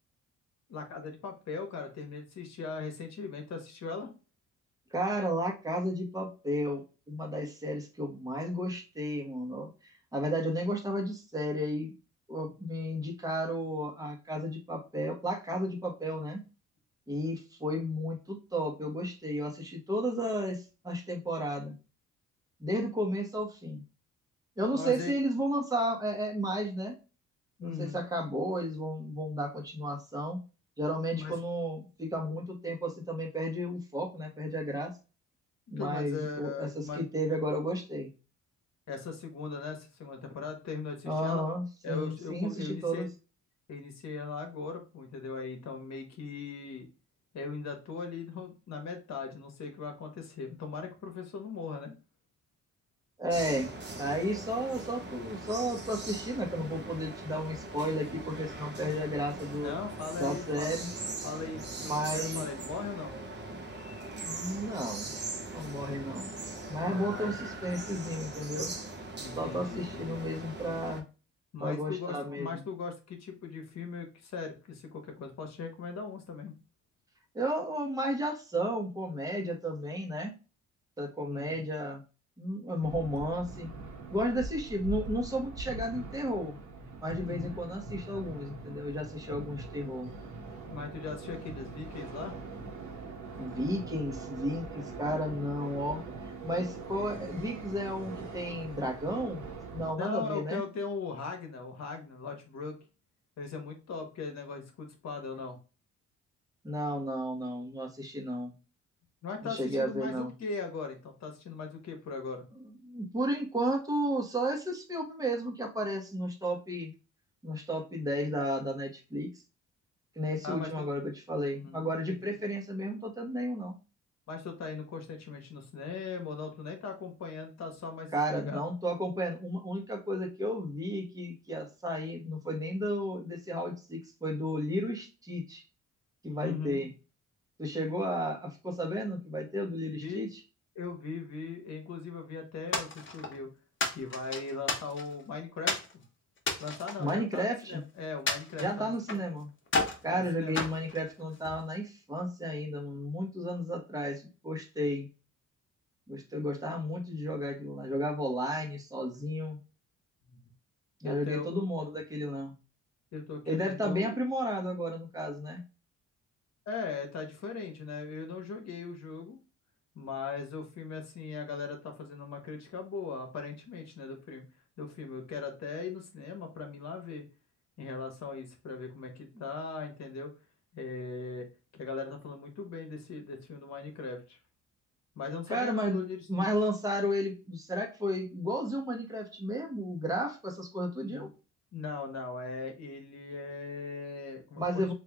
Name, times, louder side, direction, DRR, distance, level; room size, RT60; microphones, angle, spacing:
voice 1, 0.7-4.1 24.7-25.1 27.6-28.0 31.1-31.3 35.8-37.0 38.9-41.4 41.8-43.1 43.7-46.9 47.3-51.9 59.6-60.8 61.2-63.1 66.8-67.4 69.2-70.3 71.5-76.5 81.3-81.6 87.3-87.6 89.2-89.3 90.7-92.4 100.0-102.8 103.4-105.6 109.2-112.4 120.4-120.9 121.3-122.4 124.3-128.6 136.4-136.9 139.9-140.3 140.7-143.5 143.9-146.0 146.6-149.2 150.1-150.6 160.3-160.4 161.0-161.6 163.1-164.1 166.7-169.4 169.9-174.4 174.8-177.2 177.8-180.3 180.7-184.4 185.2-186.5 191.0-191.3 191.7-194.9, left 5 dB, 60° left, 4 dB, 1.2 m, -39 dB
voice 2, 4.9-9.7 10.1-11.9 12.3-16.4 17.1-21.7 22.6-23.8 24.6-26.9 27.6-30.4 30.8-34.9 35.7-38.1 41.0-43.1 53.2-53.7 54.0-59.7 60.2-60.9 61.9-62.5 64.2-65.1 65.5-66.3 66.7-68.7 69.4-71.0 71.6-72.6 77.3-80.3 81.0-82.0 82.4-83.7 84.1-86.6 87.0-90.1 93.4-96.0 96.4-99.4 99.7-100.6 106.6-108.5 109.4-110.3 112.8-116.9 117.4-119.3 120.2-123.8 128.1-135.6 136.2-136.9 137.6-140.3 147.0-147.8 148.6-149.5 150.0-155.1 156.1-159.6 161.0-162.5 163.5-165.6 185.5-186.0 186.3-191.3 194.6-194.9, equal, 10° right, 1 dB, 1.2 m, -33 dB
sound 1, 53.3-71.0, right 2 dB, 35° right, 0.9 m, -41 dB
sound 2, 82.8-99.9, right 3 dB, 70° right, 1.3 m, -42 dB
sound 3, 142.7-143.4 143.8-145.2 145.7-145.9 146.4-147.7 148.3-149.3 149.7-150.1 150.6-151.6, left 3 dB, 40° left, 1.2 m, -33 dB
3.3 x 2.6 x 3.4 m, 0.32 s
cardioid pair, 90°, 30 cm